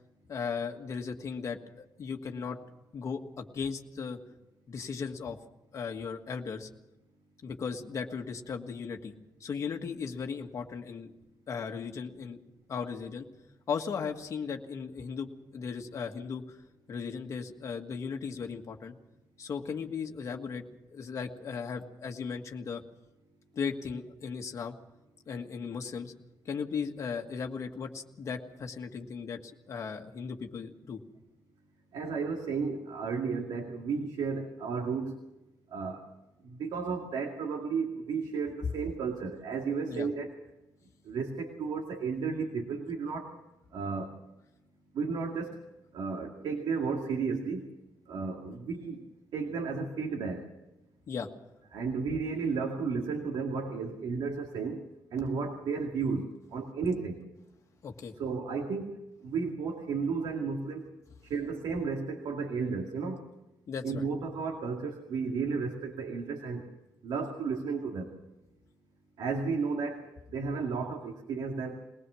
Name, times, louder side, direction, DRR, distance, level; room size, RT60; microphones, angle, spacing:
voice 1, 0.3-2.6 2.9-4.2 4.7-5.4 5.7-6.7 7.4-9.1 9.4-11.1 11.5-12.4 12.7-13.3 13.7-16.6 16.9-18.9 19.4-20.6 20.9-22.8 23.5-24.8 25.3-26.1 26.4-31.0 39.9-40.1 48.5-48.6 51.1-51.3 57.8-58.1 63.7-64.1, left 6 dB, 45° left, 3 dB, 1.7 m, -37 dB
voice 2, 31.9-35.2 35.7-36.1 36.4-40.3 41.0-43.3 43.7-44.2 44.9-45.6 45.9-47.7 48.1-49.0 49.3-50.5 51.7-54.8 55.1-57.2 58.2-60.9 61.2-63.2 63.8-66.7 67.0-68.1 69.2-70.0 70.3-71.8, right 5 dB, 85° right, 2 dB, 2.3 m, -33 dB
21.5 x 19.0 x 6.3 m, 0.95 s
wide cardioid pair, 175°, 7 cm